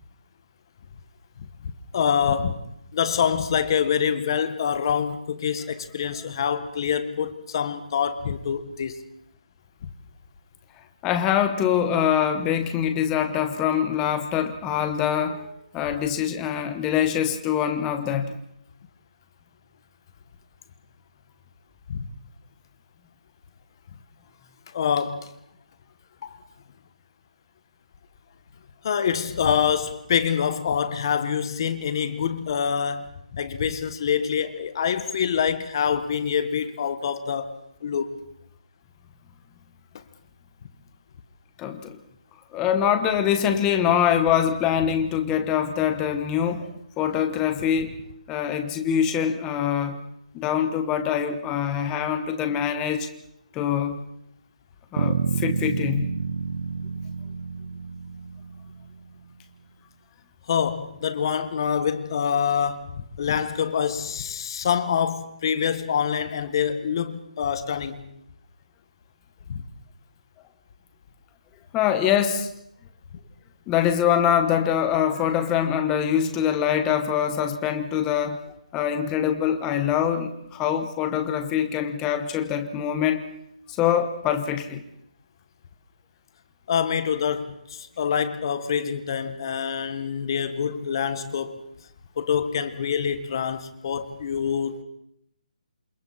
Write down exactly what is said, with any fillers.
Uh, that sounds like a very well-round cookies experience. Have clear put some thought into this. I have to uh, baking it is art from after all the uh, decis- uh, delicious to one of that. Uh, uh, it's uh, speaking of art. Have you seen any good uh, exhibitions lately? I feel like have been a bit out of the loop. Uh, not uh, recently, no. I was planning to get off that uh, new photography uh, exhibition uh, down to, but I uh, haven't to the manage to uh, fit fit in. Oh, that one uh, with uh, landscape. Uh, some of previous online and they look uh, stunning. Uh, yes, that is one of that uh, uh, photo frame and uh, used to the light of uh, suspend to the uh, incredible. I love how photography can capture that moment so perfectly. Uh, me too. That's uh, like a freezing time, and a good landscape photo can really transport you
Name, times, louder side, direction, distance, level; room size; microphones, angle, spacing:
voice 1, 1.9-2.6 2.9-8.9 9.8-9.9 21.9-22.1 24.7-25.3 26.2-26.3 28.8-38.1 39.9-40.0 60.5-68.1 69.5-69.6 86.7-91.6 92.2-94.8, left 7 dB, 30° left, 1.6 m, -26 dB
voice 2, 11.0-18.3 41.6-42.0 42.5-47.9 48.3-50.0 50.3-53.1 53.5-54.0 54.9-56.1 71.7-72.5 73.7-78.4 78.7-83.3 83.7-84.8, left 9 dB, 10° left, 1.2 m, -24 dB
sound 1, 55.0-59.0, right 5 dB, 55° right, 1.2 m, -29 dB
28.0 x 27.0 x 4.3 m
hypercardioid pair, 175°, 4 cm